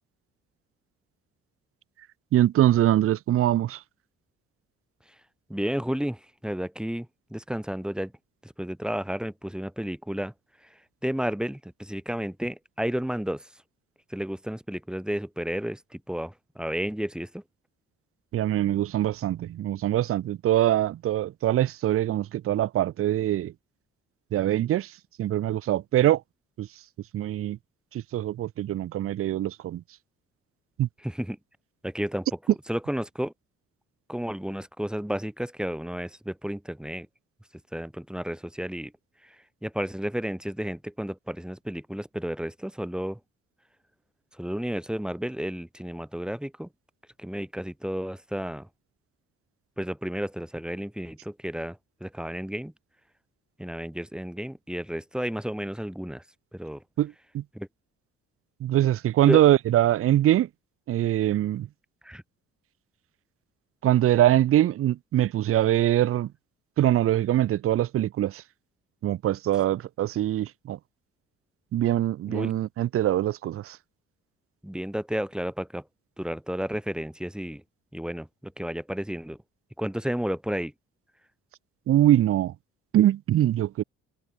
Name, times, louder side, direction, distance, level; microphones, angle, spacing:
voice 1, 2.3-3.8 18.3-23.5 24.3-24.9 25.2-26.2 26.6-26.7 27.1-27.6 28.1-29.8 30.8-30.9 57.0-57.4 58.6-60.5 60.9-61.7 63.8-66.3 66.8-68.4 69.0-70.8 71.7-73.8 81.9-82.5 82.9-83.8, right 13 dB, 50° right, 0.5 m, -23 dB
voice 2, 5.5-8.1 8.4-10.3 11.0-13.5 14.1-15.8 16.1-17.4 31.0-31.4 31.8-32.3 32.7-33.3 34.1-37.1 37.7-38.9 39.6-43.2 44.4-46.7 47.2-48.7 49.8-52.7 53.6-56.2 56.5-56.8 57.5-57.7 59.2-59.4 62.0-62.2 72.3-72.5 74.6-75.8 76.2-77.6 77.9-79.4 79.8-80.7, equal, 5° right, 2.1 m, -32 dB
cardioid pair, 90°, 30 cm